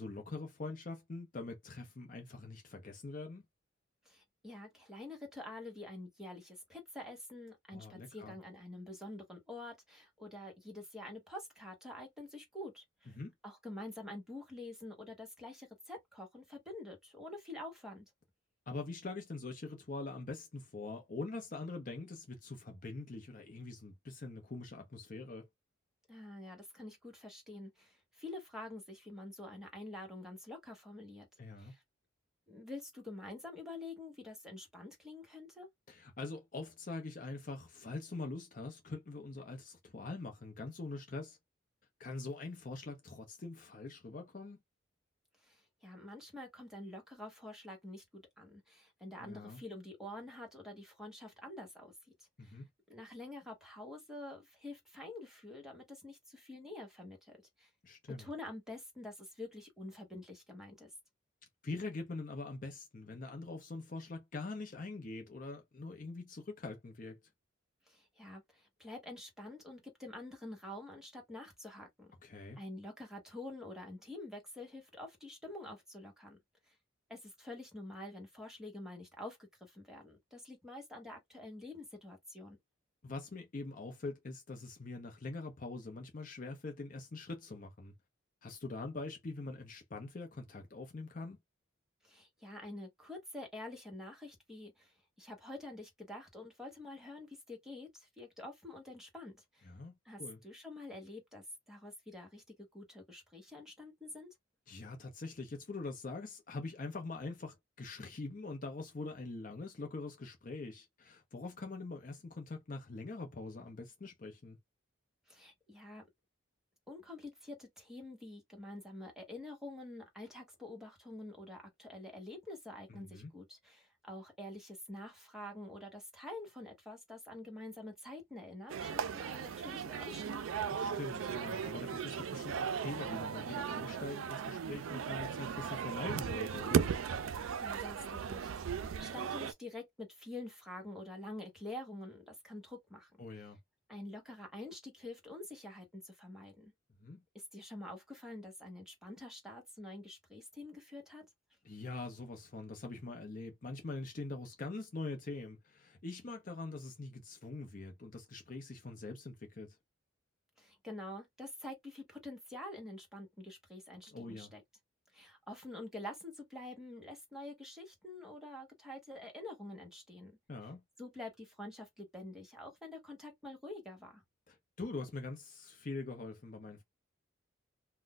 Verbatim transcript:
so lockere Freundschaften, damit Treffen einfach nicht vergessen werden? Ja, kleine Rituale wie ein jährliches Pizzaessen, ein Ah, lecker. Spaziergang an einem besonderen Ort oder jedes Jahr eine Postkarte eignen sich gut. Mhm. Auch gemeinsam ein Buch lesen oder das gleiche Rezept kochen verbindet, ohne viel Aufwand. Aber wie schlage ich denn solche Rituale am besten vor, ohne dass der andere denkt, es wird zu verbindlich oder irgendwie so ein bisschen eine komische Atmosphäre? Ah, ja, das kann ich gut verstehen. Viele fragen sich, wie man so eine Einladung ganz locker formuliert. Ja. Willst du gemeinsam überlegen, wie das entspannt klingen könnte? Also oft sage ich einfach, falls du mal Lust hast, könnten wir unser altes Ritual machen, ganz ohne Stress. Kann so ein Vorschlag trotzdem falsch rüberkommen? Ja, manchmal kommt ein lockerer Vorschlag nicht gut an, wenn der andere Ja. viel um die Ohren hat oder die Freundschaft anders aussieht. Mhm. Nach längerer Pause hilft Feingefühl, damit es nicht zu viel Nähe vermittelt. Stimmt. Betone am besten, dass es wirklich unverbindlich gemeint ist. Wie reagiert man denn aber am besten, wenn der andere auf so einen Vorschlag gar nicht eingeht oder nur irgendwie zurückhaltend wirkt? Ja, bleib entspannt und gib dem anderen Raum, anstatt nachzuhaken. Okay. Ein lockerer Ton oder ein Themenwechsel hilft oft, die Stimmung aufzulockern. Es ist völlig normal, wenn Vorschläge mal nicht aufgegriffen werden. Das liegt meist an der aktuellen Lebenssituation. Was mir eben auffällt, ist, dass es mir nach längerer Pause manchmal schwerfällt, den ersten Schritt zu machen. Hast du da ein Beispiel, wie man entspannt wieder Kontakt aufnehmen kann? Ja, eine kurze, ehrliche Nachricht wie „Ich habe heute an dich gedacht und wollte mal hören, wie es dir geht“, wirkt offen und entspannt. Ja, Hast cool. du schon mal erlebt, dass daraus wieder richtige gute Gespräche entstanden sind? Ja, tatsächlich. Jetzt, wo du das sagst, habe ich einfach mal einfach geschrieben und daraus wurde ein langes, lockeres Gespräch. Worauf kann man denn beim ersten Kontakt nach längerer Pause am besten sprechen? Ja, unkomplizierte Themen wie gemeinsame Erinnerungen, Alltagsbeobachtungen oder aktuelle Erlebnisse eignen sich Mhm. gut. Auch ehrliches Nachfragen oder das Teilen von etwas, das an gemeinsame Zeiten erinnert, spricht einen natürlichen Einstieg. Stimmt, ja. Aber da gibt es doch bestimmt auch Fehler, die man beim Einsteigen ins Gespräch manchmal jetzt nicht besser vermeiden sollte. Ja, da hast du recht. Starte nicht direkt mit vielen Fragen oder langen Erklärungen, das kann Druck machen. Oh ja. Ein lockerer Einstieg hilft, Unsicherheiten zu vermeiden. Mhm. Ist dir schon mal aufgefallen, dass ein entspannter Start zu neuen Gesprächsthemen geführt hat? Ja, sowas von. Das habe ich mal erlebt. Manchmal entstehen daraus ganz neue Themen. Ich mag daran, dass es nie gezwungen wird und das Gespräch sich von selbst entwickelt. Genau, das zeigt, wie viel Potenzial in entspannten Oh Gesprächseinstiegen ja. steckt. Offen und gelassen zu bleiben, lässt neue Geschichten oder geteilte Erinnerungen entstehen. Ja. So bleibt die Freundschaft lebendig, auch wenn der Kontakt mal ruhiger war. Du, du hast mir ganz viel geholfen bei meinen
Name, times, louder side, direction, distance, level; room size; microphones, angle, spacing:
voice 1, 0.0-3.4 7.7-8.3 13.2-13.3 18.7-25.5 31.4-31.7 35.9-41.4 42.0-44.6 49.2-49.6 52.4-52.7 57.8-58.3 61.6-67.2 72.2-72.6 83.0-87.9 88.4-91.4 99.7-100.4 104.7-114.6 122.9-123.3 130.7-136.9 143.2-143.6 147.0-147.2 151.6-159.8 164.1-164.5 170.5-170.8 174.5-176.8, left 3 dB, 40° left, 0.5 m, -44 dB
voice 2, 4.0-13.2 13.4-18.1 26.1-31.3 31.6-31.8 32.5-35.7 45.4-51.9 52.2-52.6 52.9-57.7 58.2-60.9 67.8-72.1 72.6-76.4 76.6-76.8 77.1-82.6 92.0-99.7 100.0-102.4 102.7-104.3 115.3-116.0 116.9-130.4 137.3-143.1 143.4-143.5 143.9-146.7 147.3-151.2 160.6-164.6 165.1-170.4 171.0-174.2, left 1 dB, ahead, 1.0 m, -48 dB
sound 1, 128.7-139.5, right 7 dB, 80° right, 0.4 m, -37 dB
2.5 x 2.2 x 3.7 m
head